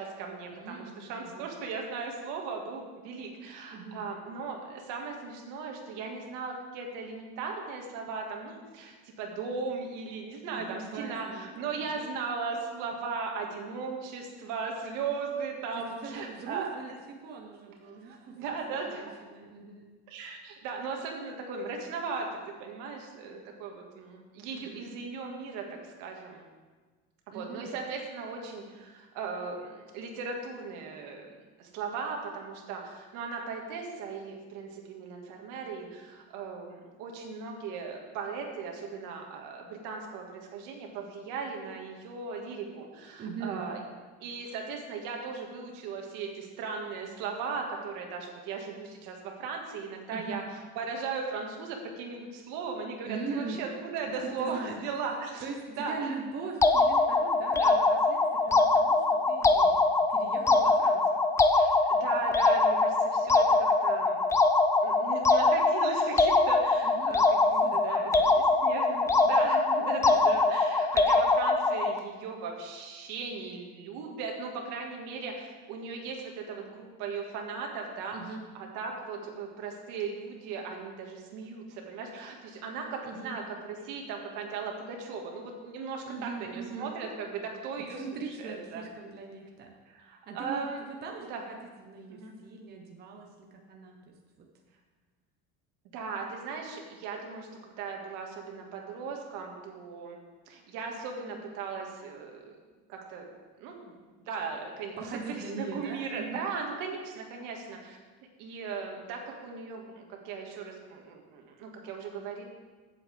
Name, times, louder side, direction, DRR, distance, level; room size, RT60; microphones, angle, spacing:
voice 1, 0.0-16.8 17.7-19.1 20.1-26.5 27.3-43.8 44.2-55.5 55.8-56.2 57.5-57.7 61.5-64.2 64.8-78.3 78.5-88.9 89.9-90.8 91.2-91.4 92.1-92.3 95.9-100.2 100.5-102.5 102.9-103.3 103.6-103.9 104.3-108.0 108.4-112.4, right 5 dB, 75° right, 1 dB, 2.0 m, -38 dB
voice 2, 0.5-1.5 3.7-4.0 10.5-12.1 16.0-16.9 17.2-18.4 18.7-19.8 24.5-24.9 27.3-27.7 43.2-43.6 50.1-50.4 53.1-53.6 54.4-54.8 55.4-61.2 66.8-67.3 67.6-68.3 78.1-78.4 83.1-83.4 86.1-86.9 88.0-89.7 90.3-94.1 105.0-106.4, right 4 dB, 30° right, 1 dB, 1.1 m, -41 dB
sound 1, 56.6-72.0, left 3 dB, 10° left, 0.3 m, -23 dB
15.5 x 7.6 x 3.6 m, 1.4 s
cardioid pair, 155°, 32 cm